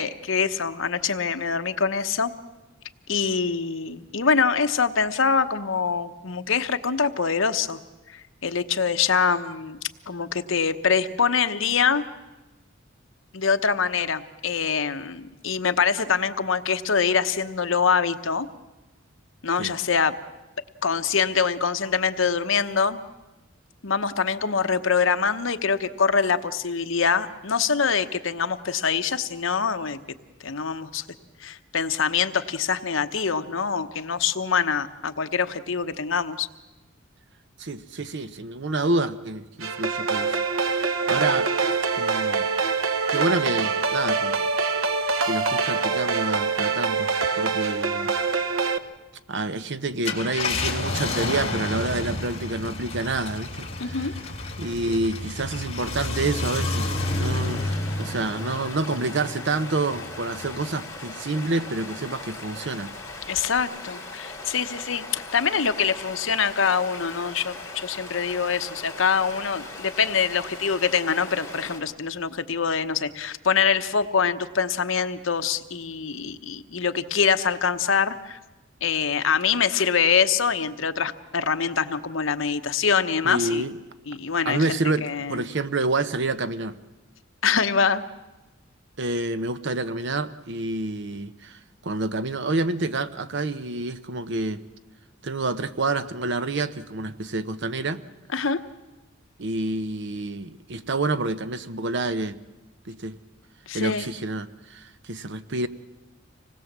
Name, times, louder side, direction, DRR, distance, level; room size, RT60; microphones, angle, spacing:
voice 1, 0.0-2.3 3.1-7.8 8.1-9.8 10.1-12.0 13.3-18.5 19.4-20.1 20.8-23.0 23.8-30.0 30.4-31.0 31.4-36.5 53.8-54.1 63.3-78.4 78.8-83.6 84.1-85.4 87.4-88.0 98.3-98.6 103.7-104.1, left 6 dB, 75° left, 9 dB, 1.0 m, -24 dB
voice 2, 37.6-41.5 41.9-42.5 43.1-44.4 45.2-47.1 47.4-48.1 49.3-54.1 54.6-62.9 83.2-83.7 84.4-86.8 89.0-94.6 95.2-98.0 99.4-102.4 102.9-103.2 103.7-105.7, right 2 dB, 60° right, 12 dB, 0.8 m, -28 dB
sound 1, 39.6-48.8, right 4 dB, 90° right, 1.1 m, -24 dB
Car, 49.9-60.7 61.2-61.3 63.4-63.6, left 2 dB, 30° left, 3.2 m, -30 dB
sound 2, 56.9-71.8, left 2 dB, 15° left, 3.3 m, -39 dB
26.0 x 19.5 x 7.4 m, 1.1 s
head